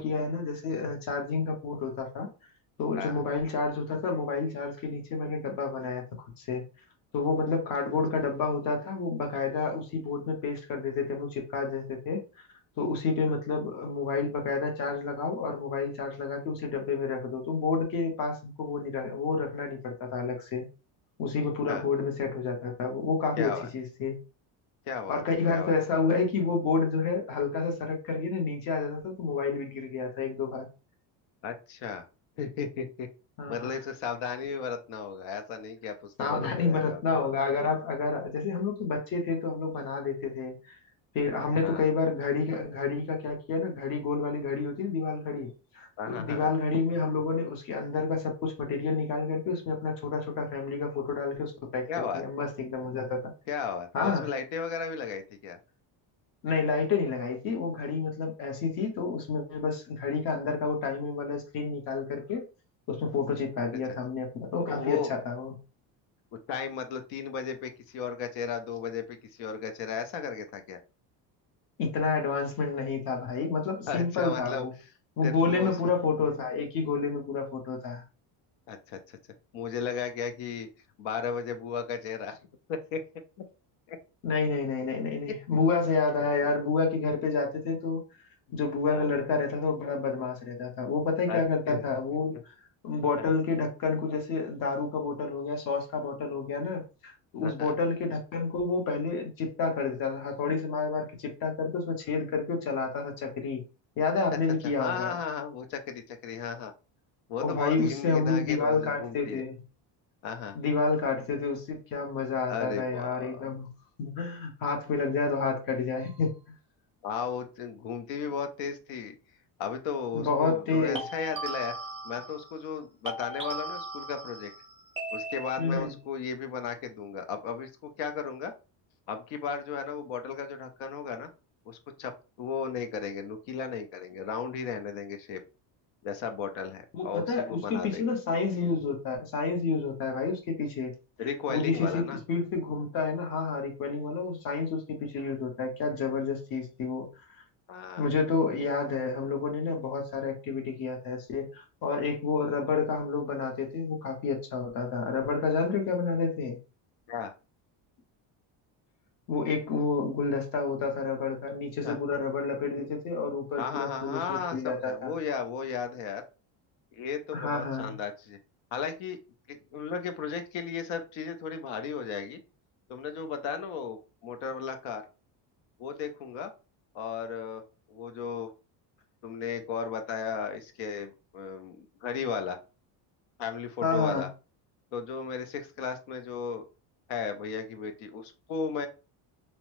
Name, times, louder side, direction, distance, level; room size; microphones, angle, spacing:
voice 1, 0.0-2.3 2.8-6.0 6.4-6.6 7.1-12.2 12.8-20.6 21.2-24.2 25.1-30.7 33.4-33.7 36.2-40.8 41.1-45.5 45.7-53.3 53.9-54.3 56.4-62.4 62.9-65.5 71.8-74.7 75.2-78.0 84.2-88.0 88.5-92.4 92.8-103.6 104.0-105.2 107.4-109.6 110.5-113.7 114.0-116.3 120.1-121.0 125.6-125.9 136.9-140.9 141.5-147.1 148.0-156.6 159.3-165.1 167.3-167.9 183.8-184.3, left 4 dB, 45° left, 0.9 m, -29 dB
voice 2, 23.4-23.7 24.9-25.2 25.5-25.7 31.4-32.0 32.4-33.1 33.5-37.0 41.6-41.9 46.0-46.5 51.9-52.2 53.5-55.6 64.6-65.1 66.3-70.8 73.9-74.7 75.2-75.7 78.7-79.2 79.5-80.7 81.0-82.4 82.7-83.0 83.9-84.0 88.9-89.1 91.3-91.4 91.7-91.8 92.3-92.4 93.2-93.3 97.4-97.7 104.6-106.7 107.3-109.4 110.2-110.6 112.5-113.5 117.0-119.2 119.6-121.7 122.0-124.5 125.1-128.5 129.1-131.3 131.7-132.1 132.4-135.4 136.0-138.1 141.2-142.2 147.7-148.1 157.1-157.3 161.8-162.0 163.6-166.2 166.9-168.4 168.7-169.2 169.5-172.4 172.9-175.0 175.8-176.5 176.9-177.6 177.9-178.5 179.2-182.6 183.4-184.3 184.9-186.6 187.1-188.9, left 6 dB, 75° left, 0.7 m, -35 dB
sound 1, 116.0-116.3 120.9-122.8 123.0-125.9, right 2 dB, 15° right, 0.5 m, -38 dB
2.9 x 2.1 x 3.0 m
cardioid pair, 165°, 46 cm